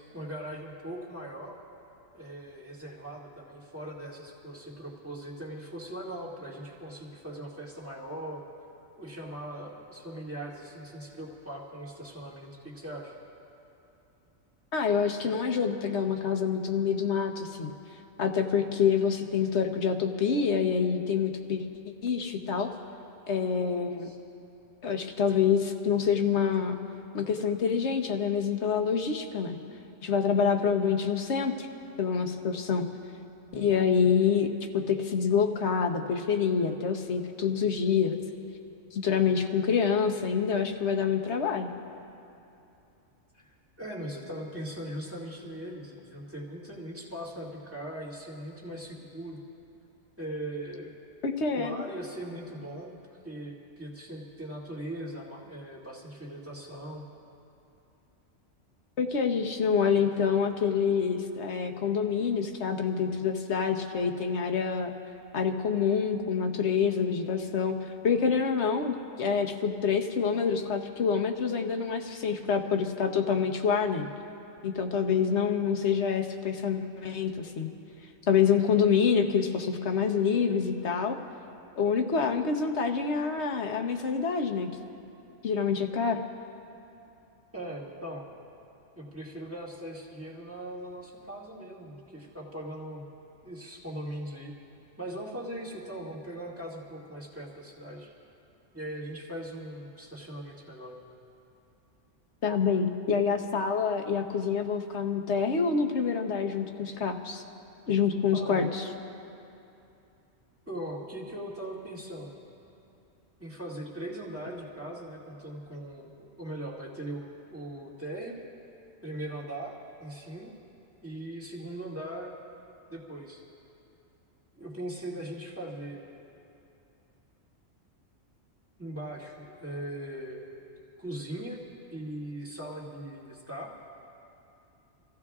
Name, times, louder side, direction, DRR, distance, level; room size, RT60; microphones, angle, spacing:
voice 1, 0.1-1.6 2.1-8.4 9.0-13.2 24.0-24.2 43.4-49.4 50.2-50.9 51.5-57.0 87.5-88.3 89.0-93.1 93.4-94.5 95.0-98.1 98.7-101.0 108.3-108.7 110.7-112.4 113.4-117.2 117.5-118.4 119.0-120.5 121.0-122.4 122.9-123.4 124.6-126.0 128.8-130.4 131.0-131.6 131.9-133.7, right 1 dB, 10° right, -5 dB, 2.0 m, -40 dB
voice 2, 14.7-17.7 18.2-21.7 22.0-22.7 23.3-24.1 24.8-26.8 27.1-29.6 30.0-31.7 32.0-32.9 33.5-34.5 34.7-38.1 38.9-41.7 51.2-51.7 59.0-64.9 65.3-74.0 74.6-77.7 78.3-81.2 81.8-84.7 85.4-86.2 102.4-107.4 107.9-108.8, left 6 dB, 65° left, 5 dB, 1.2 m, -27 dB
28.5 x 15.5 x 2.4 m, 2.8 s
omnidirectional pair, 1.3 m